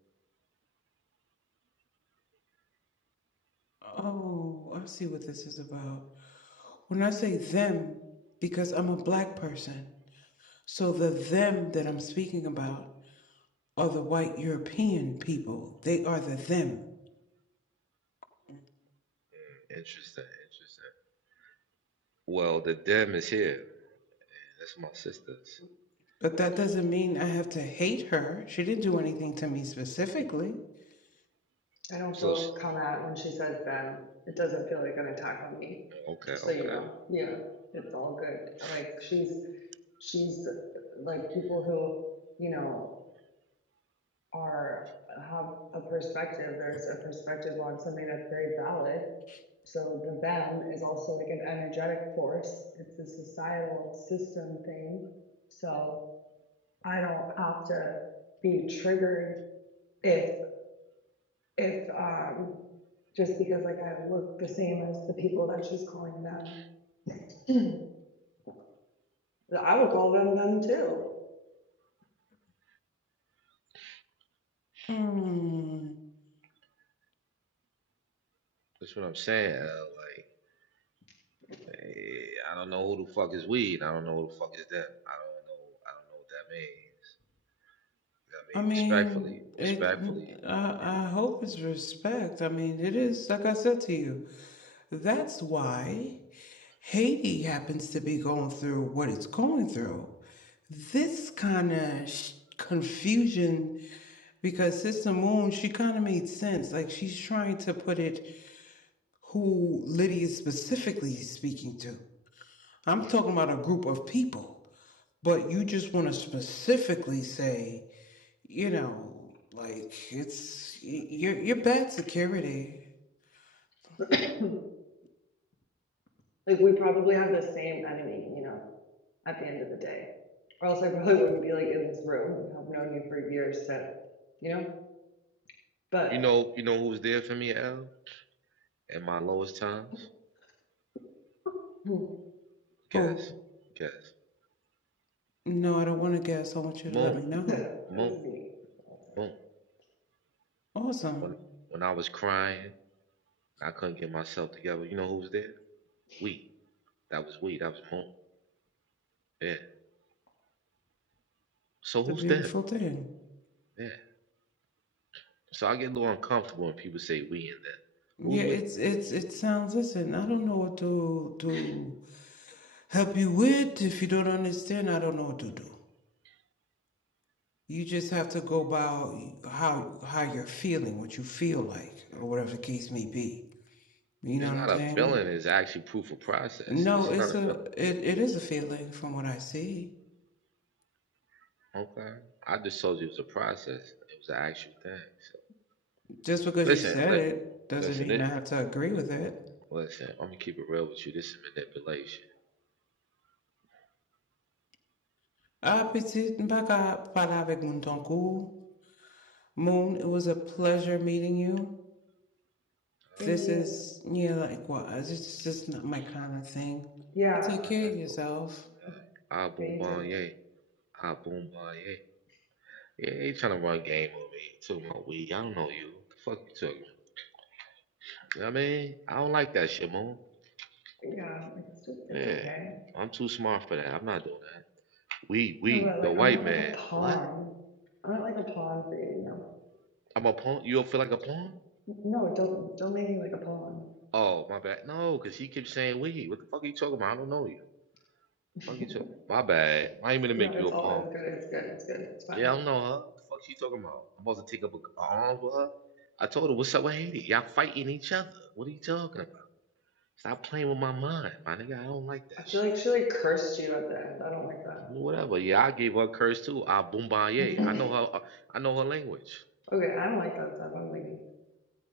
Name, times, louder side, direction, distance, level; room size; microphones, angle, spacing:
voice 1, 3.8-6.0 6.6-8.0 8.4-9.9 10.7-12.8 13.8-16.8 18.5-18.6 26.2-30.6 74.9-75.9 88.5-89.3 89.6-90.1 90.4-100.1 100.7-102.3 102.6-108.6 109.2-112.0 112.9-114.5 115.2-117.8 118.5-122.8 142.9-143.2 145.5-147.6 150.7-151.3 162.1-163.1 168.2-175.7 177.7-183.3 184.2-185.2 186.7-189.9 196.2-197.3 197.7-199.3 205.6-208.5 209.6-211.7 213.2-216.8 217.5-218.6, left 2 dB, 45° left, 0.8 m, -30 dB
voice 2, 19.3-20.9 22.3-23.6 24.3-25.6 32.1-32.5 35.9-36.8 38.6-38.8 66.5-66.6 73.7-74.0 74.8-75.0 78.8-80.2 81.7-86.8 87.0-87.1 88.3-89.3 89.6-90.3 136.1-138.2 138.9-140.1 142.9-143.1 143.8-144.0 146.9-147.3 147.9-148.2 149.1-149.4 151.2-151.3 151.7-152.7 153.6-155.5 156.2-156.4 157.1-158.1 159.4-159.7 161.8-162.5 163.8-164.0 165.1-165.2 165.5-167.8 168.2-168.6 184.4-187.6 191.7-195.1 196.6-197.2 197.8-198.2 199.7-202.2 213.1-213.3 215.9-216.0 217.8-217.9 218.8-219.0 219.3-220.3 220.9-222.0 222.7-226.0 226.3-226.9 227.2-227.3 227.6-227.7 228.0-230.2 230.6-230.7 232.1-232.5 232.9-234.6 235.1-237.3 240.2-241.5 244.1-247.6 248.7-251.0 252.3-255.7 256.2-259.5 260.2-262.6 264.8-269.4, right 6 dB, 75° right, 0.4 m, -32 dB
voice 3, 31.9-34.0 34.4-35.7 36.3-37.4 37.7-39.3 40.0-40.5 40.9-41.9 42.4-42.9 44.3-44.8 45.1-49.0 49.7-55.0 55.5-56.0 56.8-58.0 58.4-59.3 60.0-60.3 61.6-62.6 63.1-66.5 67.1-67.2 67.5-67.8 69.5-71.1 124.0-124.6 126.5-128.6 129.2-130.0 130.6-133.8 134.4-134.6 135.9-136.1 141.4-141.5 141.8-142.1 147.5-148.4 148.9-149.0 156.1-156.2 171.5-171.6 213.2-213.7 217.1-217.6 219.6-220.1 231.0-232.2 232.4-232.7 235.7-237.5 238.0-239.4 242.0-243.9 248.5-248.8 250.4-252.5 262.5-264.8 267.4-267.8 269.7-271.2, left 2 dB, 65° left, 1.6 m, -31 dB
16.0 x 9.4 x 5.3 m
head